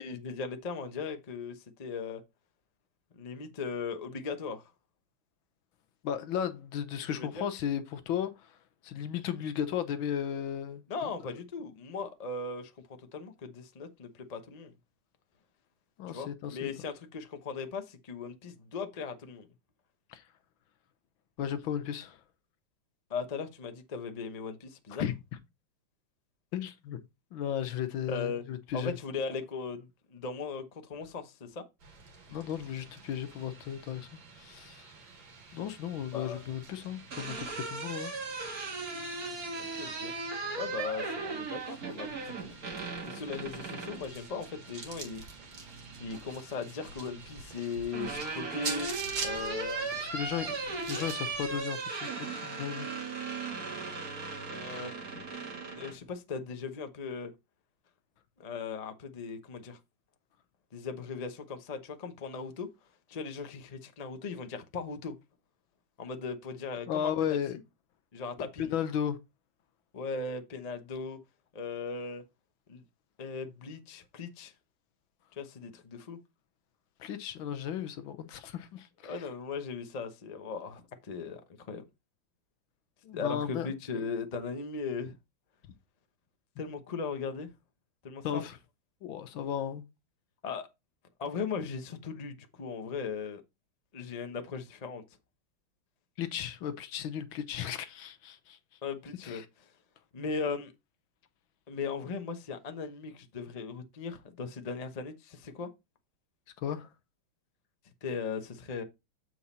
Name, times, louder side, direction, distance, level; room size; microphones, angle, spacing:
voice 1, 0.0-2.2 3.1-4.7 7.2-7.4 10.9-12.7 13.1-14.7 16.1-19.5 23.1-25.0 28.1-28.4 28.7-31.6 36.1-36.4 39.6-40.1 40.5-42.6 43.0-45.2 46.0-48.9 49.2-49.9 54.5-54.9 55.7-57.3 58.4-59.8 60.7-62.7 63.1-65.1 66.0-67.4 68.1-68.7 69.9-71.2 71.5-72.2 72.7-72.8 73.2-74.5 75.4-76.2 79.0-81.8 83.1-85.1 86.6-87.5 88.0-88.4 90.4-90.7 91.2-93.4 93.9-95.0 98.8-99.4 100.1-100.7 101.7-105.7 108.0-108.8, left 5 dB, 35° left, 0.6 m, -38 dB
voice 2, 6.0-8.3 8.8-10.8 16.0-16.7 20.1-20.2 21.4-22.2 25.0-25.1 26.5-27.0 27.3-29.0 32.3-34.0 34.4-34.9 35.5-38.1 50.1-50.6 50.9-52.9 54.7-54.8 55.2-55.3 66.9-67.6 68.4-69.2 77.0-79.3 83.0-83.7 88.2-88.6 89.0-89.8 96.2-98.6 99.2-99.5 106.6-106.9, left 9 dB, 80° left, 1.6 m, -35 dB
sound 1, 31.8-51.6, right 4 dB, 70° right, 2.5 m, -46 dB
sound 2, 36.8-44.0 45.5-46.2 47.4-56.0, right 4 dB, 45° right, 1.9 m, -37 dB
7.5 x 4.7 x 4.1 m
omnidirectional pair, 2.2 m